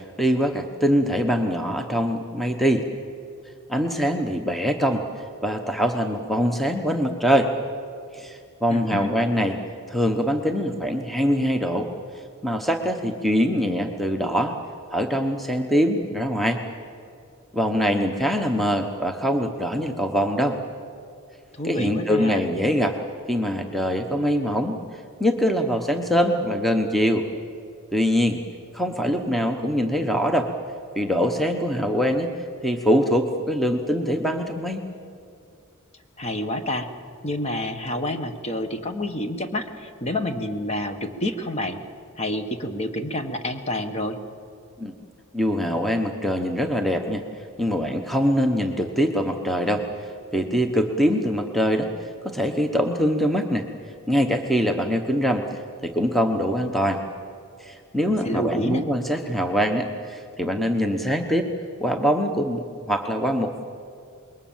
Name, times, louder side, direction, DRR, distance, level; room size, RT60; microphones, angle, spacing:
voice 1, 0.0-2.9 3.7-7.5 8.1-9.6 9.9-11.9 12.4-14.6 14.9-16.6 17.5-20.6 21.6-23.0 23.3-27.2 27.9-28.4 28.7-30.5 30.9-32.3 32.6-34.8 44.8-44.9 45.3-47.2 47.6-53.7 54.1-57.0 57.6-61.5 61.8-63.6, equal, ahead, 5 dB, 1.0 m, -23 dB
voice 2, 8.7-9.1 21.5-22.4 36.2-36.9 37.2-41.8 42.2-44.2 58.1-58.8, left 1 dB, 30° left, 7 dB, 1.4 m, -28 dB
27.0 x 22.0 x 7.3 m, 2.4 s
head